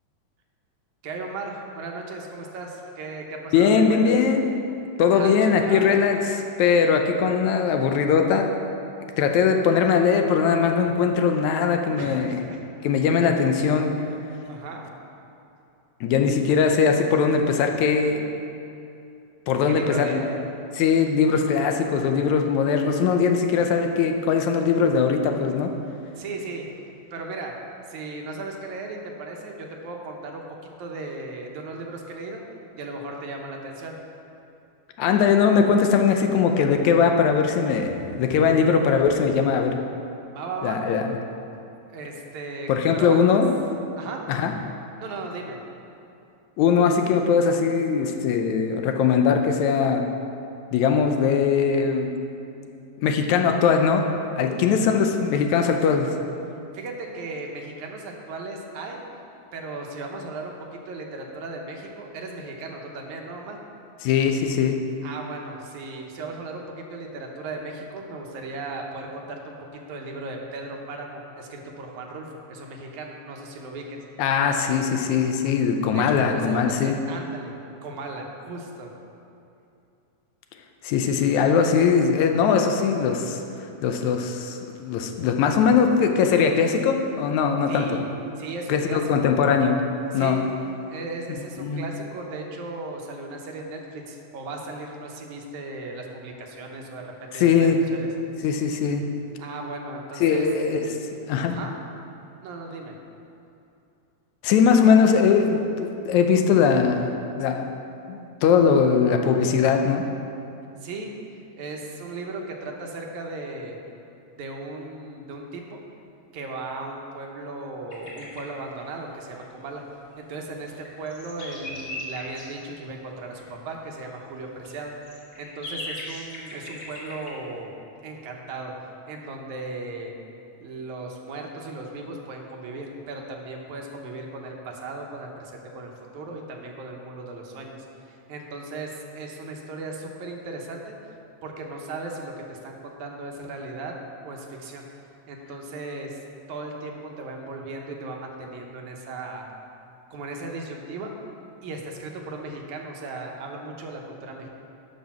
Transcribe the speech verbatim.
¿Qué hay, Omar? Buenas noches, ¿cómo estás? ¿Qué, qué ha pasado? Bien, bien, bien. Todo Buenas bien, aquí noches. relax, pero aquí con una aburridota. Traté de ponerme a leer, pero nada más no encuentro nada que me, que me llame la atención. Ajá. Ya ni siquiera sé así por dónde empezar, qué, por ¿Qué dónde libro empezar. leer? Sí, libros clásicos, los libros modernos. Uno ya ni siquiera sabe qué, cuáles son los libros de ahorita, pues, ¿no? Sí, sí. Pero mira, si no sabes qué leer y te parece, yo te puedo contar un poquito de, de unos libros que he leído y a lo mejor te llama la atención. Ándale, no me cuentas también así como que de qué va para ver si me, de qué va el libro para ver si me llama a ver. Va, va, va. La, la- Por Este, ejemplo, ¿conoces? uno, Ajá. ajá. No, no, no, dime. Uno así que me puedes así este, recomendar que sea, digamos, de mexicano actual, ¿no? Al- ¿Quiénes son los mexicanos actuales? Fíjate que mexicanos actuales hay, pero si vamos a hablar un poquito de literatura de México, eres mexicano tú también, ¿no, Omar? Sí, sí, sí. Ah, bueno, si, si vamos a hablar un poquito de literatura de México, me gustaría poder contarte un poquito del libro de Pedro Páramo, escrito por Juan Rulfo, es un mexicano, no sé si lo ubiques. Ah, sí, sí, sí, sí. De hecho, Comala, Comal, sí. conoce, ándale, Comala, justo. Sí, sí, sí, algo así. eh, no, eso sí, los, los, los, los, los más o menos, ¿qué, qué sería? ¿Clásico? ¿O no? No tanto. Sí, sí, es un Clásico clásico. contemporáneo. Sí, No. es, ese es un clásico, de hecho salió una serie en Netflix, o va a salir, no sé si viste las publicaciones o de repente viste redes sociales. Sí, sí, sí, sí. Ah, bueno, Sí, entonces, es. Ajá. ajá, no, no, dime. Sí, más o menos he, he visto la, la, toda lo- la publicidad, ¿no? Sí, es un libro que trata acerca de, de un, de un tipo que va a un pueblo, un pueblo abandonado que se llama Comala. Entonces en este pueblo él, le habían dicho que iba a encontrar a su papá, que se llama Julio Preciado. Entonces es un, es un pueblo encantado, en donde los muertos y los vivos pueden convivir, pero también puedes convivir con el pasado, con el presente, con el futuro y también con el mundo de los sueños. Entonces es una historia súper interesante porque no sabes si lo que te están contando es realidad o es ficción. Entonces todo el tiempo te va envolviendo y te va manteniendo en esa, como en esa disyuntiva, y está escrito por un mexicano, o sea, habla mucho de la cultura mexicana.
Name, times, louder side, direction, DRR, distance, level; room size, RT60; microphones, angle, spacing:
voice 1, 1.0-4.0 5.1-6.0 12.0-12.6 14.0-14.2 14.5-14.9 19.7-20.4 26.2-26.7 27.1-27.5 27.9-30.4 30.8-32.4 32.8-34.0 40.3-40.8 41.9-43.4 44.0-44.3 45.0-45.6 54.4-54.9 56.7-59.0 59.5-63.6 65.0-74.0 75.9-77.5 77.8-78.9 87.7-88.1 88.4-89.3 90.1-90.5 90.9-98.1 99.4-100.5 101.5-101.8 102.4-103.0 110.8-111.1 111.6-113.8 114.3-115.8 116.3-119.8 120.2-124.9 125.4-127.7 128.0-128.7 129.1-130.1 130.6-141.0 141.4-143.9 144.2-144.8 145.3-149.5 150.1-151.1 151.6-154.5, right 3 dB, 80° right, 1 dB, 2.4 m, -36 dB
voice 2, 3.5-4.5 5.0-8.5 9.2-12.4 12.8-13.9 16.0-18.2 19.5-20.3 20.8-25.7 35.0-39.7 40.6-41.0 42.7-43.5 44.3-44.5 46.6-50.1 50.7-52.1 52.7-54.1 54.3-56.1 64.0-64.8 74.2-77.0 80.8-83.4 83.8-87.9 88.7-89.8 90.1-90.4 91.6-91.8 97.3-97.8 98.4-99.1 100.2-100.8 101.3-101.6 104.4-107.1 107.4-107.7 108.1-110.1, left 6 dB, 80° left, 4 dB, 2.0 m, -20 dB
sound 1, 117.9-118.4 120.1-120.2 120.5-122.5 123.4-123.5 124.4-127.3, left 1 dB, 30° left, 1.4 m, -38 dB
11.5 x 5.6 x 5.8 m, 2.7 s
omnidirectional pair, 3.4 m